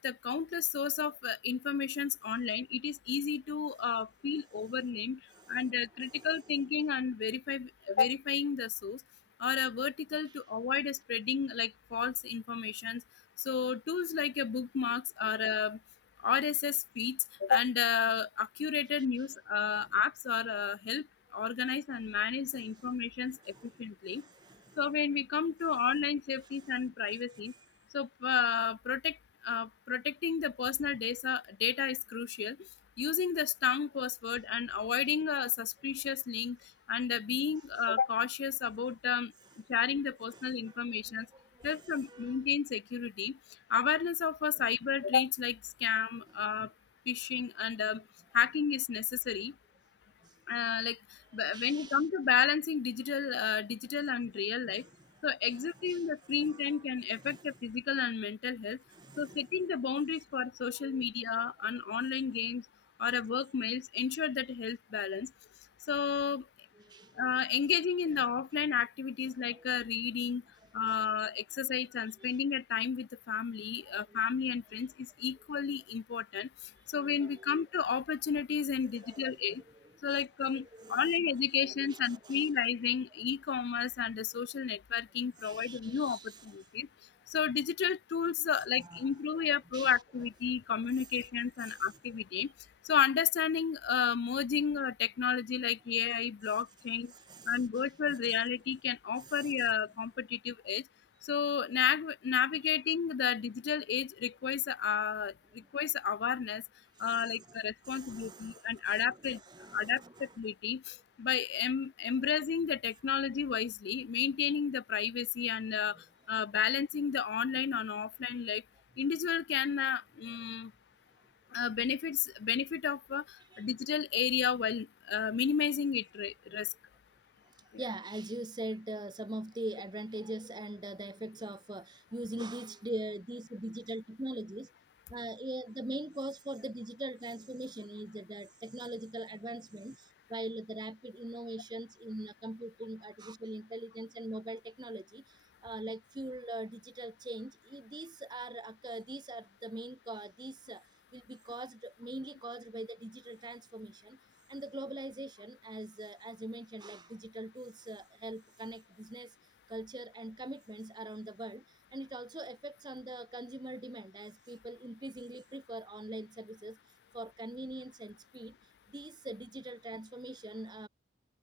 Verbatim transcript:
the countless source of uh, informations online, it is easy to uh, feel overwhelmed, and uh, critical thinking and verify verifying the source or a vertical to avoid spreading like false informations. So tools like a bookmarks or a R S S feeds and uh, accurate news uh, apps are uh, help organize and manage the informations efficiently. So when we come to online safeties and privacy, so uh, protect uh, protecting the personal data data is crucial. Using the strong password and avoiding a suspicious link and uh, being uh, cautious about um, sharing the personal information helps them maintain security. Awareness of a cyber threats like scam, uh, phishing, and um, hacking is necessary. Uh, like b- when we come to balancing digital uh, digital and real life, so excessive the screen time can affect the physical and mental health. So setting the boundaries for social media and online games or a work mails ensure that health balance. So uh, engaging in the offline activities like uh, reading, uh, exercise, and spending a time with the family, uh, family and friends is equally important. So when we come to opportunities in digital age, so like um, online educations and freelancing, e-commerce, and the social networking provide new opportunities. So digital tools uh, like improve your proactivity, communications, and activity. So understanding uh, merging uh, technology like A I, blockchain, and virtual reality can offer a competitive edge. So nav- navigating the digital age requires uh, requires awareness, uh, like uh, responsibility and adapt- adaptability. By em- embracing the technology wisely, maintaining the privacy, and uh, uh, balancing the online and offline life, individual can uh, mm, uh, benefits benefit of a digital area while uh, minimizing it ri- risk. Yeah. Yeah, as you said, uh, some of the advantages and uh, the effects of uh, using these di- these digital technologies. Uh, yeah, the main cause for the digital transformation is the technological advancement, while the rapid innovations in uh, computing, artificial intelligence, and mobile technology, uh, like fuel uh, digital change. i- These are occur- these are the main cause. These uh, will be caused mainly caused by the digital transformation and the globalization, as uh, as you mentioned, like digital tools uh, help connect business, culture, and commitments around the world. And it also affects on the consumer demand, as people increasingly prefer online services for convenience and speed. These uh, digital transformation uh,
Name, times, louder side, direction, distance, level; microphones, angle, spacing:
voice 1, 0.0-5.2 5.5-9.0 9.4-13.0 13.4-15.8 16.2-21.0 21.3-23.4 23.8-24.2 24.8-27.5 27.9-29.2 29.4-32.6 33.0-36.6 36.9-39.3 39.7-41.3 41.6-43.4 43.7-46.7 47.1-48.0 48.3-49.5 50.5-51.0 51.3-54.8 55.2-58.8 59.2-62.6 63.0-65.3 65.9-66.4 67.2-70.4 70.7-74.9 75.2-76.5 76.9-79.6 80.0-86.2 86.5-86.9 87.3-92.5 92.8-97.1 97.5-100.8 101.2-105.3 105.7-106.6 107.0-109.4 109.7-116.0 116.3-118.6 119.0-120.7 121.5-123.2 123.6-126.7, left 8 dB, 65° left, 0.3 m, -32 dB
voice 2, 5.3-6.6 10.2-10.5 15.2-15.4 19.2-19.3 22.5-22.9 23.4-23.8 24.1-24.8 25.6-25.8 26.4-26.8 27.1-27.7 36.6-36.7 37.5-37.9 39.4-39.6 40.3-42.4 47.8-48.0 50.2-50.3 51.3-52.1 54.6-55.2 55.5-57.6 58.9-59.5 60.2-60.3 60.8-61.0 61.6-61.7 65.0-65.1 66.7-67.3 69.5-69.7 70.6-71.0 72.0-72.4 73.8-74.0 74.7-74.9 77.0-77.6 78.9-82.5 85.4-86.7 88.5-89.1 89.7-90.0 90.9-91.3 91.6-92.0 92.4-92.5 96.4-96.6 97.1-98.4 99.2-99.7 106.9-107.6 107.8-110.4 123.4-123.7 127.8-134.7 135.1-150.8 151.1-154.2 154.5-159.3 159.7-166.8 167.1-168.5 168.9-170.9, right 1 dB, 25° right, 1.3 m, -44 dB
head